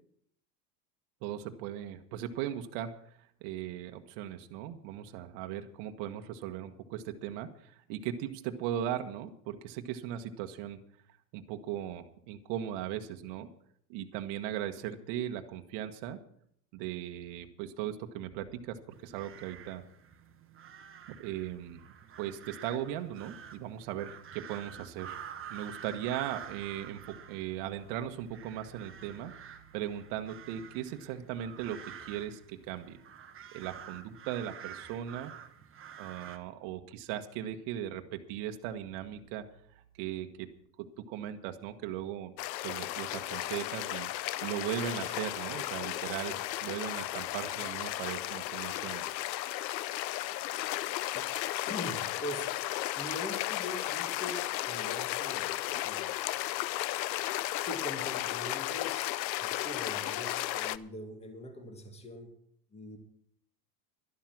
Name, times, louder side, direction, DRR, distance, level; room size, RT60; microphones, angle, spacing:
voice 1, 1.2-2.9 3.4-10.8 11.3-13.5 13.9-16.2 16.7-19.8 21.1-21.8 22.2-25.2 25.5-31.8 32.1-33.0 33.5-35.3 36.0-39.5 40.0-40.5 40.8-42.3 42.6-44.1 44.4-49.0, right 11 dB, 60° right, 6 dB, 1.5 m, -38 dB
sound 1, 18.9-36.4, right 8 dB, 25° right, 1.3 m, -49 dB
sound 2, 42.4-60.8, left 15 dB, 90° left, 0.7 m, -34 dB
voice 2, 51.7-52.5 53.0-56.1 57.6-62.4 62.7-63.0, left 1 dB, 10° left, 5 dB, 2.2 m, -42 dB
12.0 x 12.0 x 6.1 m, 0.67 s
supercardioid pair, 110°, 50 cm